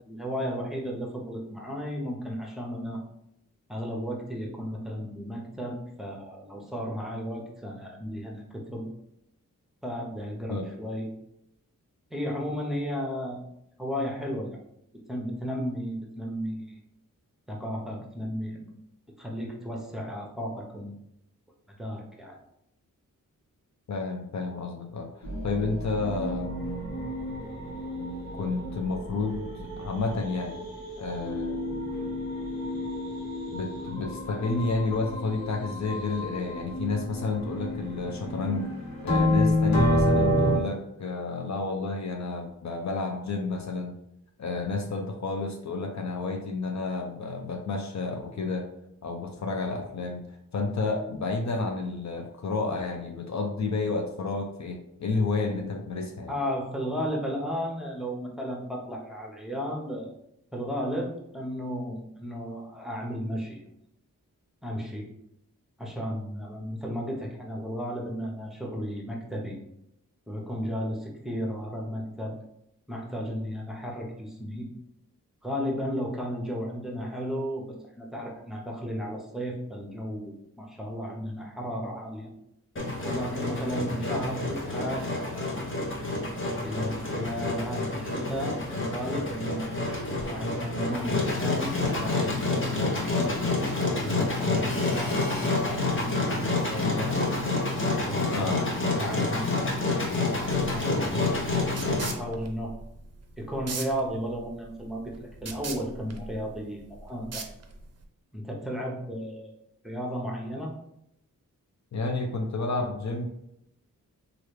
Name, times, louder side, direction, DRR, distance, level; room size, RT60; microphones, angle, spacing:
voice 1, 0.1-3.0 3.7-8.9 9.8-11.1 12.1-13.5 13.8-14.6 15.1-16.8 17.5-18.7 19.2-20.9 21.8-22.4 56.3-60.1 60.5-63.6 64.6-65.1 65.8-69.6 70.3-72.3 72.9-74.7 75.4-82.3 83.0-85.7 86.6-89.8 90.3-93.3 94.0-97.2 98.0-99.6 100.1-101.7 102.1-102.7 103.4-107.4 108.3-109.5 109.8-110.7, equal, ahead, -2 dB, 0.8 m, -34 dB
voice 2, 23.9-26.6 28.3-30.7 31.0-31.9 33.5-38.7 39.0-44.0 44.4-48.7 49.0-50.2 50.5-56.3 98.3-98.6 111.9-113.3, left 3 dB, 55° left, 3 dB, 0.5 m, -31 dB
sound 1, 25.2-40.6, equal, 85° left, 1.0 m, -30 dB
Engine, 82.8-102.1, left 2 dB, 35° left, 0.9 m, -28 dB
sound 2, 100.4-108.0, right 4 dB, 45° right, 0.5 m, -41 dB
3.1 x 2.5 x 3.2 m, 0.79 s
cardioid pair, 45°, 34 cm